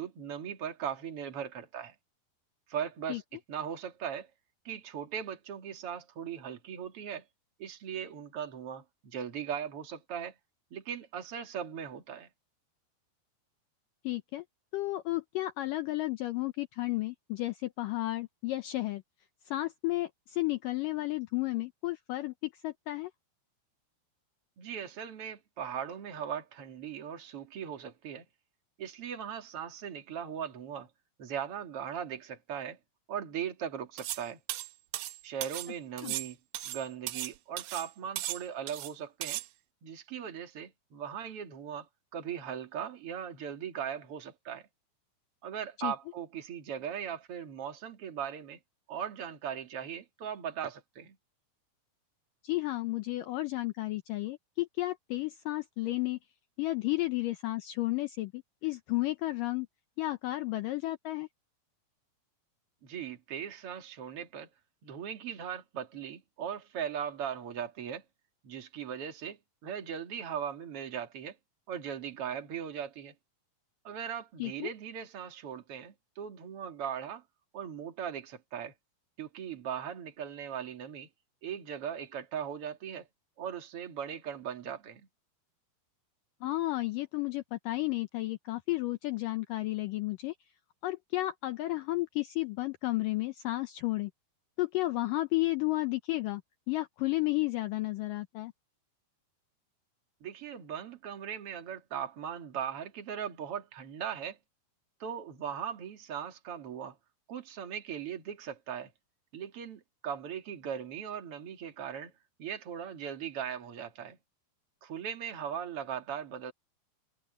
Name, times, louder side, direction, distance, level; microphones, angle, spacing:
voice 1, 0.0-1.9 2.7-3.2 3.5-4.3 4.6-7.2 7.6-10.4 10.7-12.3 24.6-28.2 28.8-30.9 31.2-32.8 33.1-34.4 35.2-36.4 36.6-39.4 39.8-44.7 45.4-48.6 48.9-51.2 62.8-64.5 64.8-68.0 68.4-71.4 71.7-73.1 73.8-77.2 77.5-78.7 79.2-81.1 81.4-83.1 83.4-85.1 100.2-104.4 105.0-107.0 107.3-108.9 109.3-112.1 112.4-114.2 114.8-116.5, right 8 dB, 40° right, 2.6 m, -39 dB
voice 2, 14.0-14.4 14.7-19.0 19.5-23.1 36.0-36.1 45.8-45.9 52.4-56.2 56.6-59.7 60.0-61.3 74.4-74.7 86.4-90.4 90.8-94.1 94.6-96.4 96.7-98.5, left 18 dB, 80° left, 2.0 m, -32 dB
sound 1, 34.0-34.2 34.5-35.7 36.0-37.3 37.6-37.9 38.2-38.9 39.2-39.5, right 16 dB, 75° right, 2.5 m, -37 dB
omnidirectional pair, 4.7 m